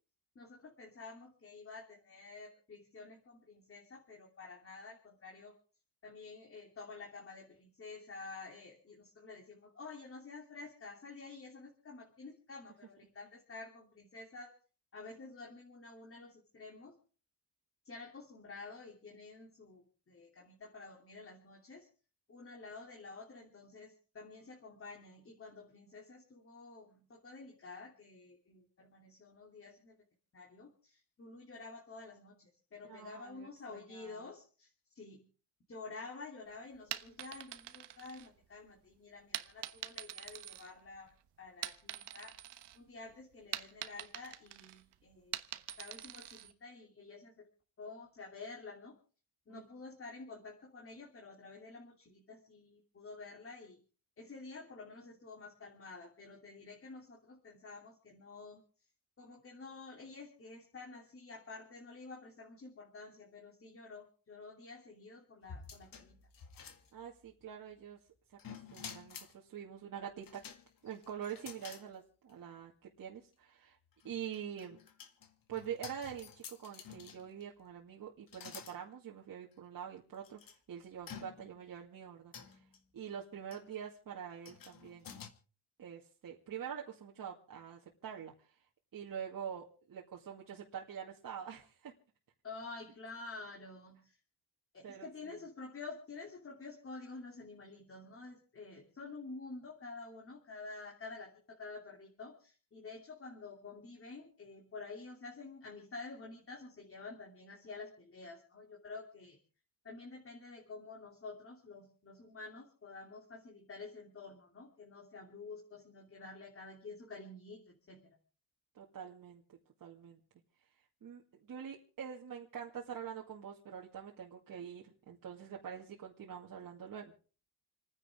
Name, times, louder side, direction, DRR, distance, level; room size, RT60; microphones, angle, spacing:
voice 1, 0.3-5.5 6.0-14.5 14.9-16.9 17.8-21.9 22.3-30.0 30.3-35.2 35.7-41.1 41.4-42.4 42.7-47.5 47.8-49.0 49.5-53.8 54.2-58.6 59.2-66.2 92.4-94.2 94.7-109.4 109.8-118.0, left 3 dB, 30° left, 0 dB, 3.2 m, -50 dB
voice 2, 32.8-34.3 49.5-49.6 66.9-68.0 68.3-70.4 70.8-73.8 74.0-74.8 75.5-82.6 82.9-85.2 85.8-88.5 88.9-91.9 94.8-95.4 118.7-119.4 119.8-120.2 120.8-127.1, right 8 dB, 50° right, -1 dB, 2.2 m, -45 dB
sound 1, 36.7-38.7 39.3-41.1 41.5-42.8 43.1-46.5, right 12 dB, 70° right, 1.3 m, -44 dB
sound 2, 65.5-67.3 68.4-69.4 70.2-71.9 72.3-72.4 73.9-77.4 78.3-78.8 79.5-79.6 80.2-80.6 81.1-81.6 82.3-82.8 83.5-83.8 84.5-85.3, left 7 dB, 50° left, 2.0 m, -51 dB
29.0 x 10.0 x 3.6 m, 0.38 s
cardioid pair, 115°, 42 cm